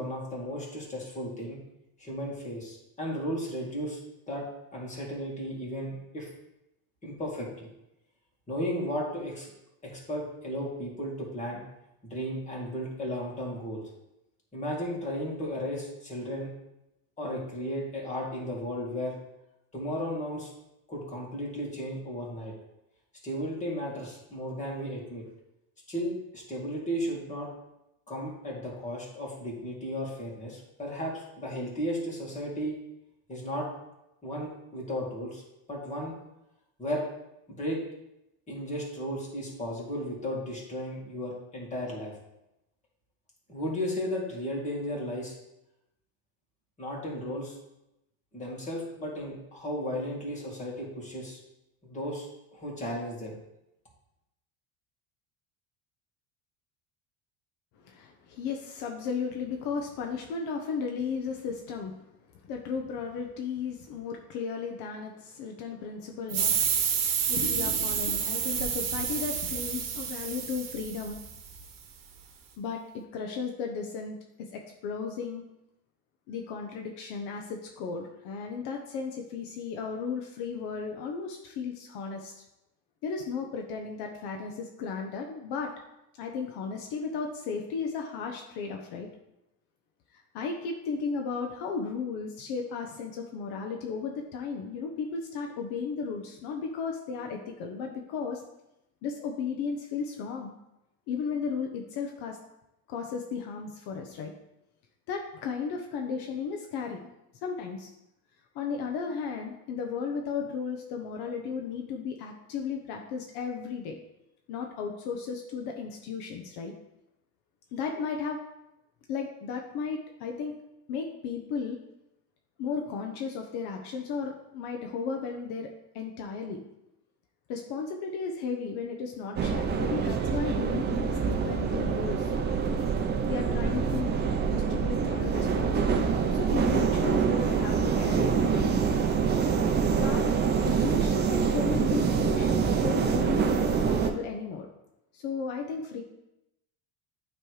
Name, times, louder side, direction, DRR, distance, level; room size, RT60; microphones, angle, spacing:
voice 1, 0.0-1.6 2.0-4.5 4.7-6.3 7.0-7.7 8.5-9.5 9.8-11.6 12.1-13.8 14.5-16.5 17.2-19.2 19.7-20.5 20.9-22.5 23.2-25.2 25.9-27.5 28.1-32.8 33.3-33.7 34.2-35.4 35.7-36.1 36.8-37.0 37.5-37.8 38.5-42.1 43.5-45.4 46.8-47.6 48.3-51.4 51.8-52.3 52.5-53.4, equal, 15° left, -4 dB, 2.1 m, -34 dB
voice 2, 57.8-61.9 62.4-66.7 67.2-71.2 72.6-75.4 76.3-82.4 83.0-85.7 86.2-89.1 90.1-98.4 99.0-100.5 101.1-102.4 102.9-104.3 105.1-107.0 107.4-107.9 108.5-114.0 114.5-116.7 117.7-118.4 119.1-120.5 120.9-121.8 122.6-126.6 127.5-132.4 133.3-134.2 134.5-138.9 139.9-140.2 140.6-144.7 145.1-146.0, left 5 dB, 65° left, 2 dB, 0.9 m, -35 dB
emptying-gas-bottle, 66.3-71.6, right 7 dB, 50° right, 1.2 m, -29 dB
sound 1, 129.4-144.1, right 6 dB, 25° right, 0.6 m, -26 dB
9.1 x 3.3 x 4.8 m, 0.89 s
cardioid pair, 140°, 42 cm